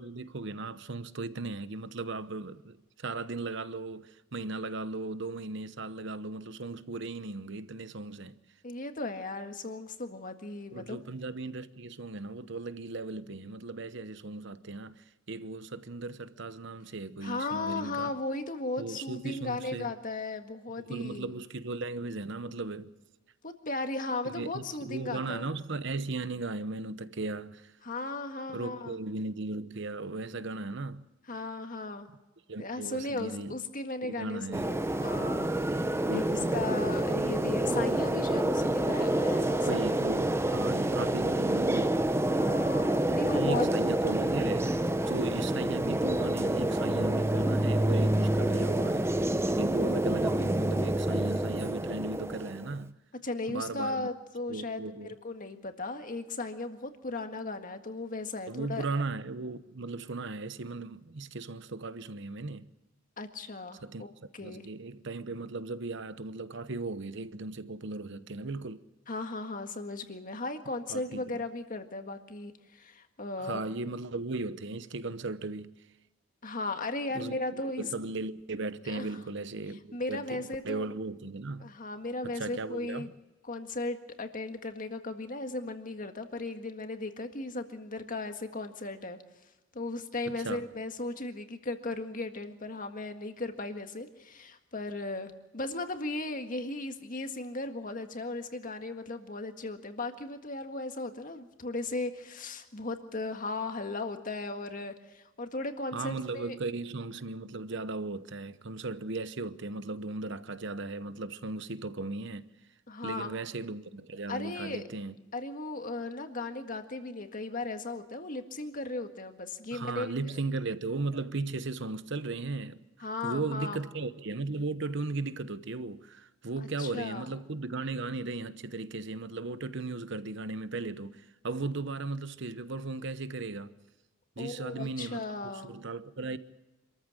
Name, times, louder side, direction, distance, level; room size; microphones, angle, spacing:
voice 1, 0.0-8.4 10.7-18.1 18.8-19.9 20.8-22.9 24.3-27.7 28.5-31.0 32.5-33.5 34.0-34.8 36.0-36.5 39.6-42.2 43.2-49.1 49.6-52.9 53.5-54.1 54.5-55.1 58.5-62.7 63.8-64.0 64.4-68.8 70.9-71.4 73.4-75.8 77.1-81.7 82.2-83.1 90.3-90.6 105.9-112.5 113.0-115.1 119.7-122.9 123.2-133.7 134.4-135.2 135.6-136.4, right 3 dB, 60° right, 1.0 m, -37 dB
voice 2, 8.6-11.0 17.2-21.4 23.4-25.6 27.8-29.0 31.3-32.1 32.6-35.5 36.1-36.2 36.5-39.9 40.4-40.5 42.3-43.7 53.2-58.8 63.2-64.7 69.1-73.7 76.4-77.9 78.9-79.1 79.9-80.9 81.6-83.1 83.5-89.2 89.7-106.6 112.9-113.4 114.3-114.8 115.3-120.1 123.0-123.9 126.8-127.3 134.4-135.8, left 2 dB, 40° left, 1.8 m, -36 dB
sound 1, 34.5-52.7, right 1 dB, 15° right, 0.7 m, -28 dB
26.5 x 14.0 x 7.7 m
head